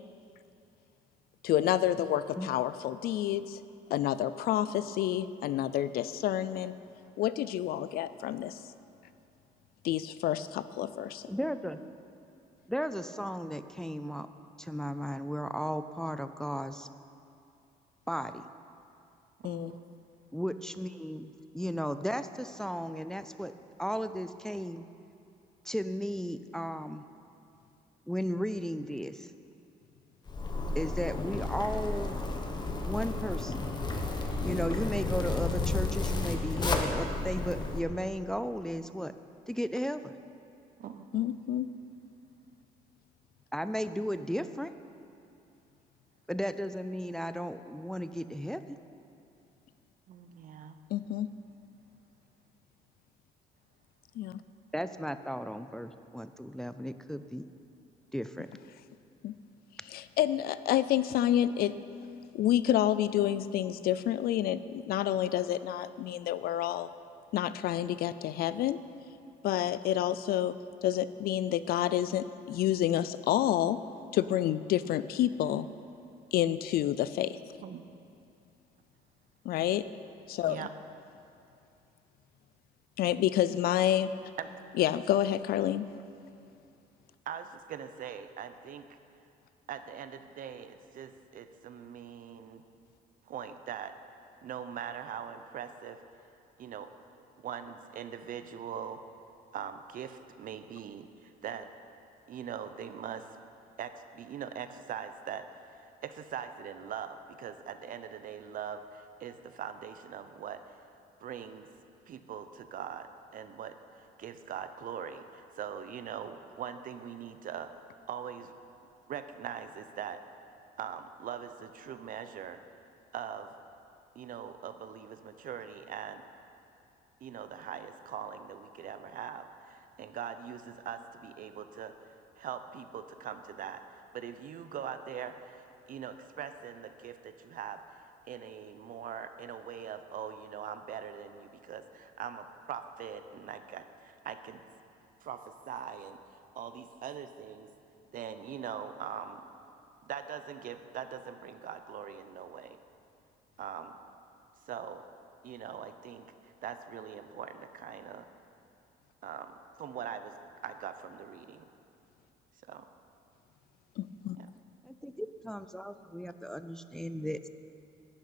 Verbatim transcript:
To another, the work of powerful deeds, another prophecy, another discernment. What did you all get from this, these first couple of verses? There's a, there's a song that came up to my mind. We're all part of God's body, mm. which means, you know, that's the song, and that's what all of this came to me um, when reading this, is that we all one person. You know, you may go to other churches, you may be here at other things, but your main goal is what? To get to heaven. Mm-hmm. I may do it different, but that doesn't mean I don't want to get to heaven. Yeah. Mm-hmm. Yeah. That's my thought on verse one through eleven. It could be different. And I think, Sonia, it we could all be doing things differently, and it not only does it not mean that we're all not trying to get to heaven, but it also doesn't mean that God isn't using us all to bring different people into the faith. Right? So, yeah. Right? Because my, yeah, go ahead, Carlene. I was just going to say, I think at the end of the day, it's just, it's a main point that no matter how impressive, you know, one's individual um, gift may be, that, you know, they must, ex be, you know, exercise that, exercise it in love, because at the end of the day, love is the foundation of what brings people to God and what gives God glory. So, you know, one thing we need to always recognize is that um, love is the true measure of, you know, a believer's maturity and, you know, the highest calling that we could ever have. And God uses us to be able to help people to come to that. But if you go out there, you know, expressing the gift that you have in a more, in a way of, oh, you know, I'm better than you because I'm a prophet and I got, I can prophesy and all these other things, then, you know, um, that doesn't give, that doesn't bring God glory in no way. Um, so, you know, I think that's really important to kind of, um, from what I was, I got from the reading. So, yeah. I think it comes out, we have to understand that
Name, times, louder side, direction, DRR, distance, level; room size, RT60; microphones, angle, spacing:
voice 1, 1.4-3.6 3.9-6.8 7.2-8.6 9.8-11.2 19.4-19.7 41.1-41.7 50.9-51.3 54.2-54.4 59.2-59.3 59.9-61.7 62.3-66.9 67.3-68.8 69.4-70.6 70.8-73.8 74.1-75.7 76.3-77.4 79.4-79.8 80.3-80.6 83.0-84.1 84.8-85.9 164.0-164.4, left 12 dB, 65° left, 15 dB, 0.4 m, -29 dB
voice 2, 11.3-11.8 12.7-14.3 14.6-16.9 18.1-18.4 20.3-23.5 23.8-24.8 25.6-27.0 28.1-29.3 30.8-32.2 32.8-33.7 34.4-39.1 39.5-40.1 43.5-44.7 46.3-48.8 54.7-57.4 58.1-58.5 164.8-167.5, equal, 5° left, 10 dB, 0.4 m, -35 dB
voice 3, 19.4-19.9 40.8-41.3 50.1-50.8 77.6-77.8 80.4-80.7 84.4-84.5 87.3-88.9 89.7-92.6 93.3-94.0 94.4-96.0 96.6-96.9 97.4-99.0 99.5-101.7 102.3-103.4 103.8-105.5 105.7-110.8 111.2-111.7 112.1-117.7 118.1-118.5 118.8-120.2 120.8-122.6 123.1-123.5 124.1-126.2 127.2-132.1 132.4-144.6 145.2-146.2 146.5-147.7 148.1-149.4 150.0-152.8 153.6-153.9 154.7-155.0 155.4-158.3 159.2-161.7 162.6-162.8 164.4-164.5, right 8 dB, 55° right, 10 dB, 0.7 m, -42 dB
Zipper (clothing), 30.3-37.8, left 2 dB, 25° left, 1.2 m, -32 dB
11.5 x 6.6 x 8.7 m, 2.7 s
cardioid pair, 110°, 17 cm